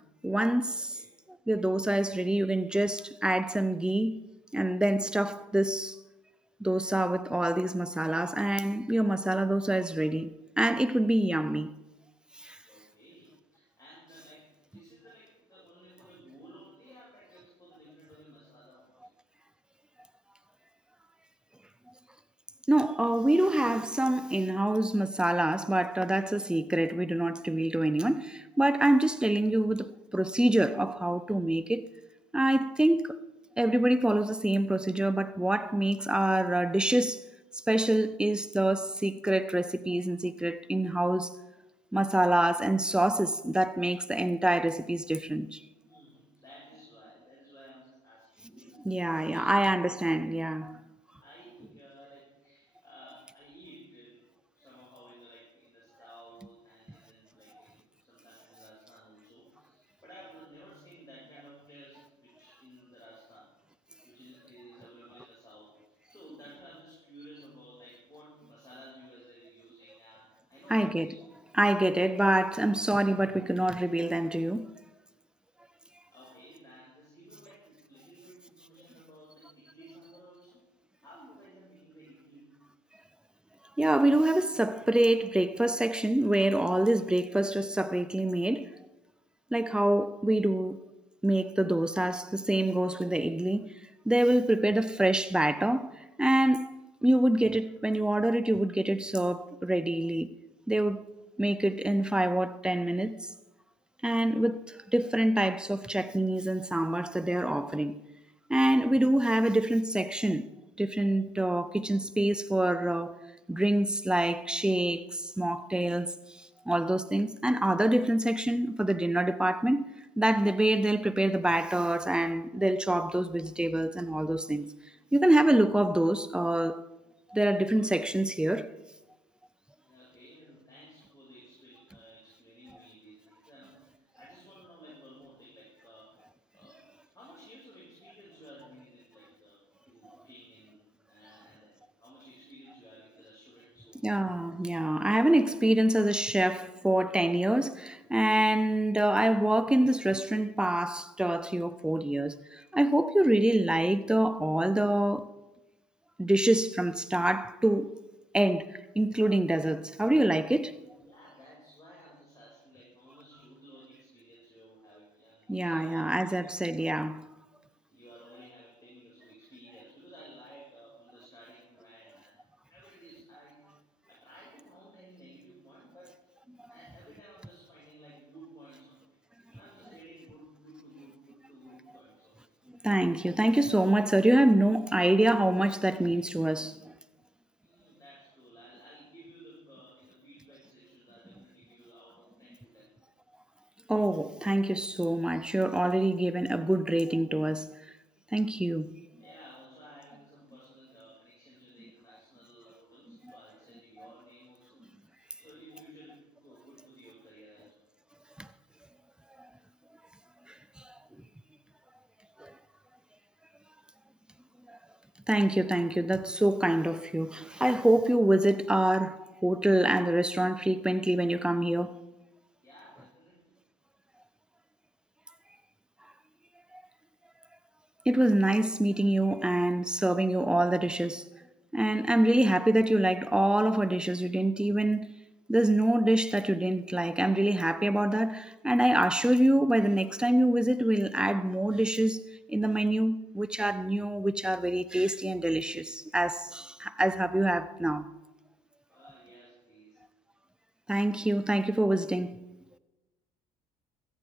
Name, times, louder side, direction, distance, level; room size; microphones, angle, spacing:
voice 1, 0.2-0.9 1.5-4.2 4.5-6.0 6.6-10.3 10.6-11.7 12.4-12.6 22.7-31.8 32.3-33.2 33.6-37.2 37.7-41.3 41.9-45.6 48.9-50.8 70.7-71.1 71.5-74.7 83.8-88.7 89.5-90.8 91.2-93.7 94.1-95.9 96.2-100.3 100.7-101.0 101.4-103.3 104.0-104.6 104.9-107.9 108.5-110.5 110.8-113.2 113.5-116.1 116.7-119.9 120.2-124.7 125.1-126.8 127.3-128.7 144.0-152.3 152.7-155.3 156.2-157.9 158.3-160.8 165.5-167.2 182.8-186.8 193.9-197.7 198.3-198.9 208.4-208.5 212.4-212.5 214.7-214.8 215.3-222.0 228.1-231.3 231.7-235.1 235.5-242.2 242.5-248.1 250.9-252.4, right 1 dB, 5° right, 0.6 m, -26 dB
voice 2, 12.7-19.1 45.8-49.6 50.7-50.8 51.2-54.2 54.5-63.5 64.0-71.2 76.1-80.6 81.0-82.5 129.8-136.1 136.5-136.8 137.1-144.2 161.0-166.5 167.9-172.4 172.7-173.7 174.1-176.1 176.7-179.2 179.5-182.5 187.6-192.9 199.2-207.9 222.6-223.5 248.9-250.0, right 1 dB, 20° left, 5.8 m, -55 dB
17.0 x 13.5 x 3.6 m
hypercardioid pair, 60°, 19 cm